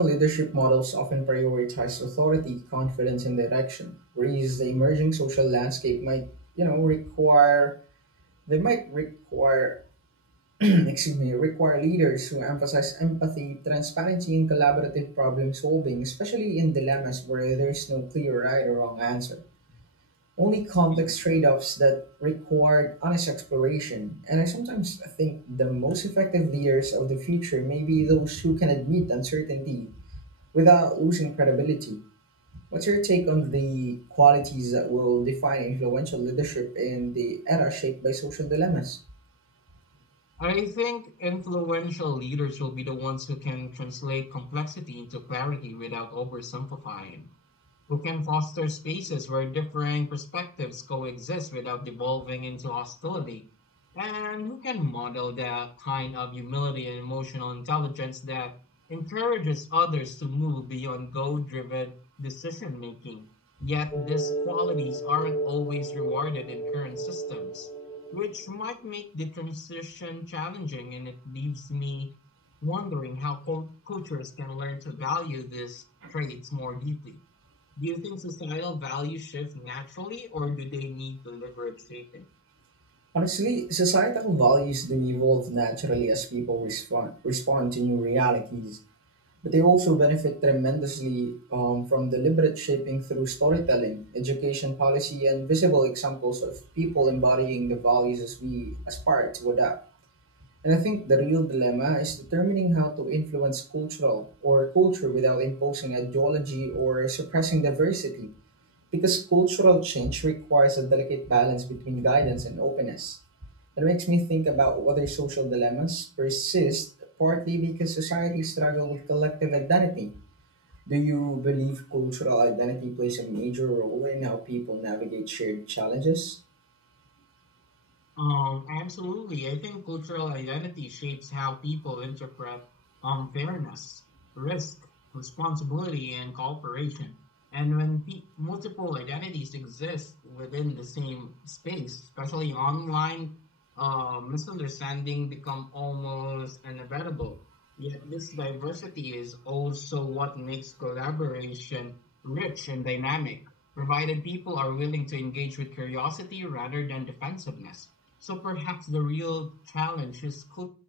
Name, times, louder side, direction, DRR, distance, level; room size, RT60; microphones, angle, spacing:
voice 1, 0.0-6.2 6.6-7.7 8.5-9.1 9.3-9.7 10.6-19.4 20.4-29.9 30.5-32.0 32.7-39.0 83.1-88.8 89.4-99.8 100.6-108.3 108.9-113.2 113.8-116.9 117.2-120.1 120.9-126.4, right 3 dB, 65° right, 8 dB, 1.1 m, -24 dB
voice 2, 40.4-47.3 47.9-53.4 53.9-58.5 58.9-61.9 62.2-63.2 63.6-67.7 68.1-72.1 72.6-75.8 76.1-77.2 77.8-82.2 128.2-132.6 133.0-134.0 134.3-134.7 135.1-137.1 137.5-143.3 143.8-147.3 147.8-151.9 152.2-153.4 153.8-157.9 158.2-160.7, left 3 dB, 50° left, 5 dB, 1.1 m, -32 dB
sound 1, 63.9-68.6, right 2 dB, 20° left, 0.8 m, -32 dB
8.6 x 6.1 x 2.6 m, 0.35 s
head